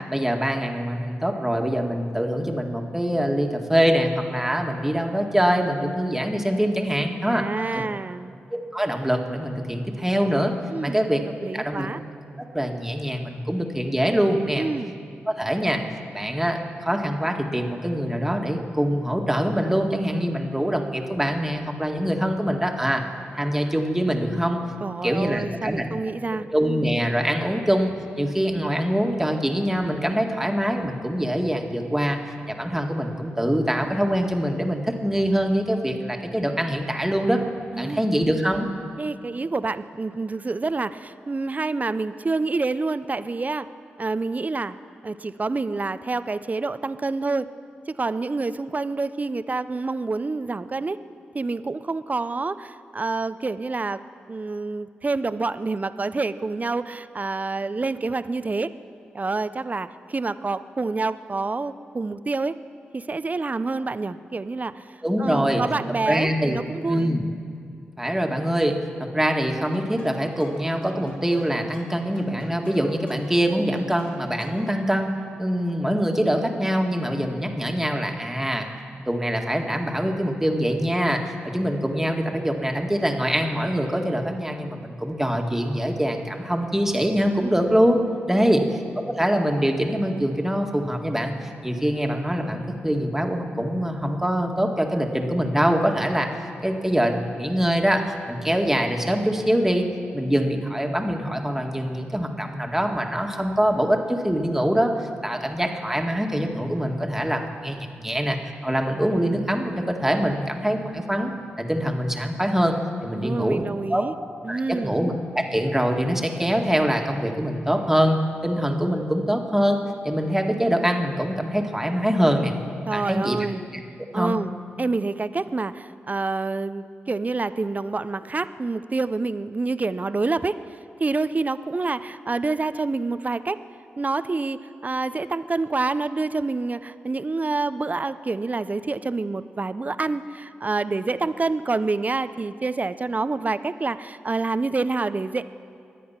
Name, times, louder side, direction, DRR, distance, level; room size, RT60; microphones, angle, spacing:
voice 1, 0.1-7.4 8.5-10.5 10.8-11.9 12.5-14.6 15.3-15.8 16.1-23.0 23.3-24.6 25.0-25.9 26.5-32.2 32.5-37.4 37.8-38.7 65.0-65.6 66.1-66.6 66.9-67.3 68.0-75.1 75.4-78.7 79.1-88.0 88.3-88.8 89.1-91.3 91.6-96.3 96.6-99.9 100.1-104.9 105.2-111.3 111.6-112.7 113.0-113.6 113.9-114.0 114.5-119.8 120.0-122.5 122.9-123.5 124.1-124.4, equal, 10° right, 3 dB, 1.9 m, -24 dB
voice 2, 7.2-8.3 10.7-11.1 11.4-12.0 14.6-14.9 24.8-26.5 37.7-38.1 39.0-43.7 44.0-44.8 45.0-47.5 47.9-51.0 51.3-54.0 54.3-58.7 59.1-62.6 62.9-64.8 65.2-67.1 88.4-88.7 113.1-114.1 114.4-115.0 122.9-123.6 124.1-124.5 124.8-130.6 131.0-133.6 134.0-145.4, right 3 dB, 35° right, 14 dB, 0.6 m, -27 dB
sound 1, 69.5-74.8, left 1 dB, 40° left, 4.9 m, -42 dB
23.0 x 8.5 x 5.8 m, 2.4 s
supercardioid pair, 40°, 4 cm